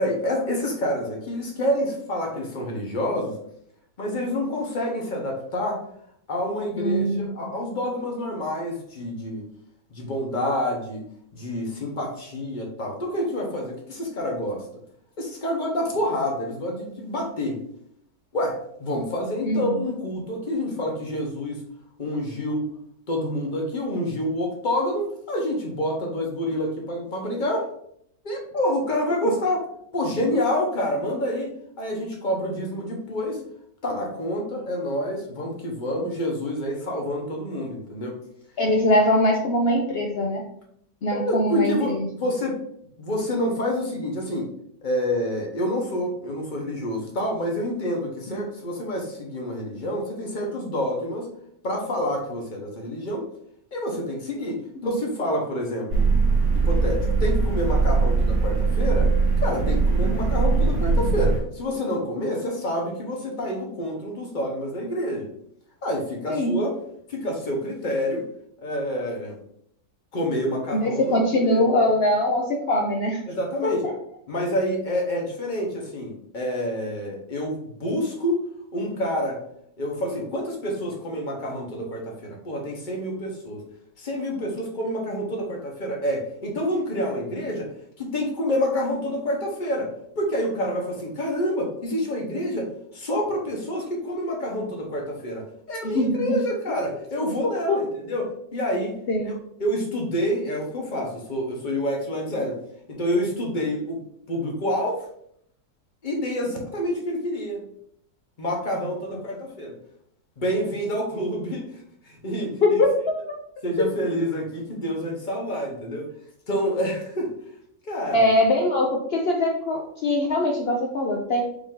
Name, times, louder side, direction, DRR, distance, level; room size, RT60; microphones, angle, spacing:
voice 1, 0.0-3.4 4.0-5.8 6.3-9.4 9.9-11.0 11.3-14.7 15.2-17.6 18.3-21.6 22.0-22.7 23.1-27.7 28.2-29.7 29.9-33.4 33.8-38.1 41.2-42.6 43.0-44.5 44.8-51.3 51.6-53.3 53.7-56.0 56.5-65.3 65.8-66.8 67.1-68.3 68.6-69.4 70.1-71.6 73.3-73.8 74.3-78.4 78.7-79.4 79.8-83.6 84.0-87.7 88.0-89.9 90.2-99.0 99.2-99.3 99.6-102.6 102.9-104.0 104.3-105.1 106.0-107.7 108.4-109.8 110.4-111.7 112.0-112.6 113.6-116.1 116.5-117.3 117.9-118.3, equal, 35° left, 0 dB, 0.9 m, -28 dB
voice 2, 6.8-7.3 19.4-19.8 38.6-40.4 41.0-42.1 54.8-55.0 66.3-66.5 70.7-73.2 73.6-74.0 95.9-96.4 97.7-97.8 99.1-99.4 112.6-113.4 113.8-113.9 118.1-121.4, left 1 dB, 70° left, 1 dB, 0.6 m, -22 dB
sound 1, 55.9-61.4, right 4 dB, 70° right, 1.5 m, -21 dB
5.0 x 2.6 x 3.6 m, 0.70 s
omnidirectional pair, 1.6 m